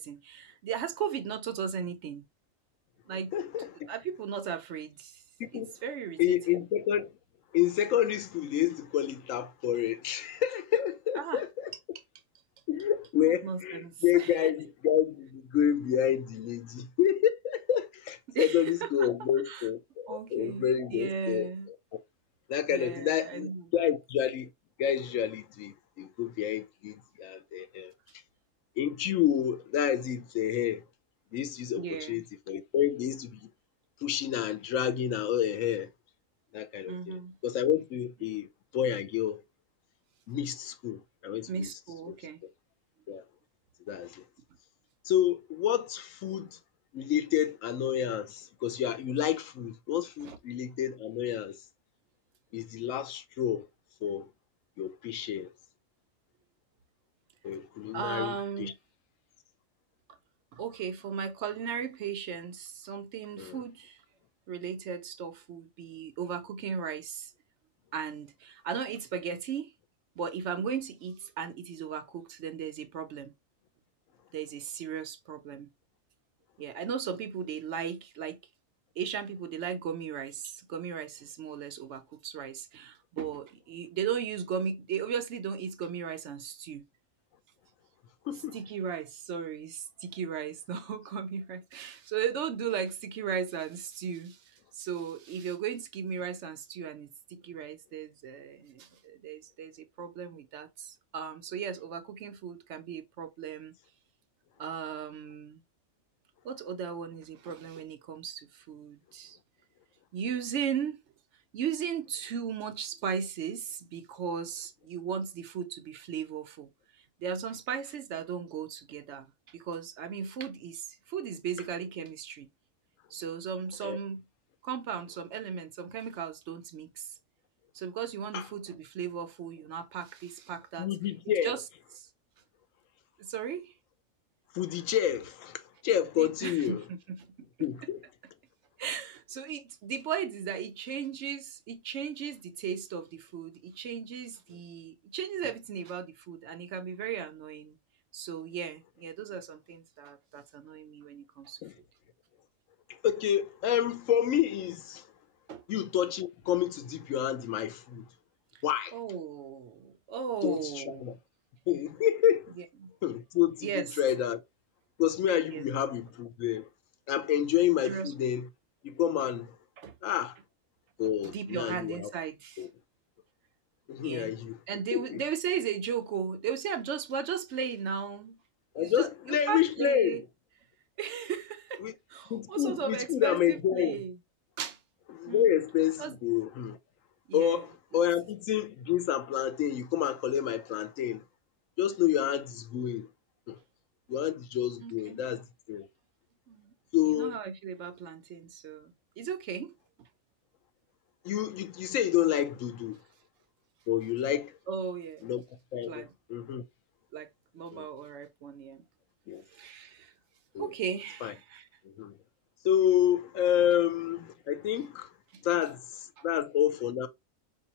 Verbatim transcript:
person. The- Has COVID not taught us anything? Like, are people not afraid? People It's very in irritating. in second in secondary school they used to call it tap porridge. Ah, what where nonsense. where guys guys will be going behind the lady. Secondary school was very was Okay. very vested. Yeah. Dat kind of thing. Yeah. I Dat know. guys usually guys usually do it. They go behind the lady and um in queue that's it um they used to use Yeah. opportunity for it. When they used to be pushing her and dragging her um that kind of thing. Mm-hmm. Because I went to a boy and girl mixed school. I went to Mixed mixed school. school. Okay. Yeah. So that's it. So what food related annoyance, because you are you like food, what food related annoyance is the last straw for your patience, for your culinary Um. patience? Okay. For my culinary patience, something um food related stuff would be overcooking rice. And I don't eat spaghetti, but if I'm going to eat and it is overcooked, then there's a problem. There's a serious problem. Yeah, I know some people they like like Asian people they like gummy rice. Gummy rice is more or less overcooked rice, but you, they don't use gummy. They obviously don't eat gummy rice and stew. Sticky rice, sorry, sticky rice, no gummy rice. So they don't do like sticky rice and stew. So if you're going to give me rice and stew and it's sticky rice, there's a, there's there's a problem with that. Um. So yes, overcooking food can be a problem. Um. What other one is a problem when it comes to food? Using using too much spices because you want the food to be flavorful. There are some spices that don't go together because I mean food is food is basically chemistry. So some some compounds, some elements, some chemicals don't mix. So because you want the food to be flavorful, you now pack this, pack that. Foodie It's chef, just sorry. foodie chef, chef continue. So it the point is that it changes it changes the taste of the food. It changes the it changes everything about the food and it can be very annoying. So yeah, yeah, those are some things that that annoy me when it comes to food. Okay, um for me is you touching coming to dip your hand in my food. Why? Oh, Don't try oh, that. yeah, Don't even try yes, that. Because me and you yes, will have a problem. I'm enjoying my serious food problem. then you come and ah God, Deep me your and hand you have inside. problem. Me Yeah, and you. and they will they will say it's a joke. Oh, they will say I'm just we're just playing now. I It's just just you play can't which play. play? With with What sort food of with food I'm expensive enjoying. play? It's very Hmm. expensive Just oo. um Or yeah, or I'm it's eating beans and plantain, you come and collect my plantain. Just know your hand is going. um Your hand is just going, okay. that's the thing. You know how So I feel about plantain, so it's okay. you you you say you don't like dodo but you like Oh yeah, normal kind of. Plan um like normal or ripe one. Yeah, yeah. So okay. it's fine. um So um I think that's that's all for now.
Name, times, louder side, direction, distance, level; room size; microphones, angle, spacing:
voice 1, 0.0-2.2 3.1-3.3 3.9-5.2 5.5-6.4 11.1-11.4 13.3-14.5 18.3-19.1 19.5-19.7 20.1-20.7 20.9-21.7 22.7-23.9 31.8-32.2 36.9-37.4 41.5-42.4 50.2-50.4 57.9-58.8 60.5-64.0 64.5-67.3 67.9-69.7 70.2-73.3 74.3-75.7 76.6-78.4 79.0-86.8 88.5-103.7 104.6-105.6 106.4-109.4 110.1-111.0 111.5-122.5 123.1-124.2 124.6-127.1 127.7-130.9 131.3-131.6 131.9-132.1 133.2-133.7 136.2-137.4 138.8-147.8 148.1-151.6 155.5-155.6 158.5-158.6 158.9-161.0 162.6-162.9 163.6-163.9 165.5-165.6 167.8-168.1 169.8-169.9 171.0-172.7 174.0-174.3 174.7-178.4 178.8-180.2 181.0-181.8 182.1-184.1 184.6-184.8 185.3-185.5 186.0-186.2 187.3-187.6 194.8-195.2 196.5-196.7 197.1-200.1 204.7-205.3 205.9-206.1 207.1-208.8 209.5-210.1 210.6-211.7 215.3-215.4 216.2-216.3, right 7 dB, 65° right, 0.8 m, -36 dB
voice 2, 3.3-3.7 5.4-5.8 6.2-7.1 7.5-11.7 12.7-21.5 22.5-24.5 24.8-27.9 28.8-30.8 31.3-33.5 34.0-35.9 36.5-38.5 38.7-39.4 40.3-41.7 42.1-42.2 43.1-43.2 43.9-44.2 45.0-46.6 46.9-51.5 52.5-53.7 54.0-54.3 54.8-55.5 57.4-58.7 63.4-63.6 88.3-88.6 123.8-124.0 128.3-128.4 130.8-131.6 134.5-136.8 137.6-138.0 151.6-151.7 153.0-155.0 155.7-158.0 158.6-158.9 160.4-161.2 161.7-162.5 163.0-164.4 165.0-166.7 167.1-168.5 168.8-169.5 170.0-170.3 171.0-172.1 172.6-172.7 173.9-174.6 174.9-175.2 178.7-180.2 181.8-181.9 182.3-184.0 185.1-186.8 187.3-191.2 191.8-193.1 193.5-193.6 194.1-195.9 196.9-197.4 201.2-203.0 203.9-204.5 205.2-205.4 205.7-206.0 206.3-206.6 207.7-207.9 209.3-209.4 210.5-210.7 211.2-211.3 211.8-212.2 212.6-215.1 215.4-217.1, left 10 dB, 75° left, 1.0 m, -29 dB
4.9 x 2.7 x 2.8 m
omnidirectional pair, 1.4 m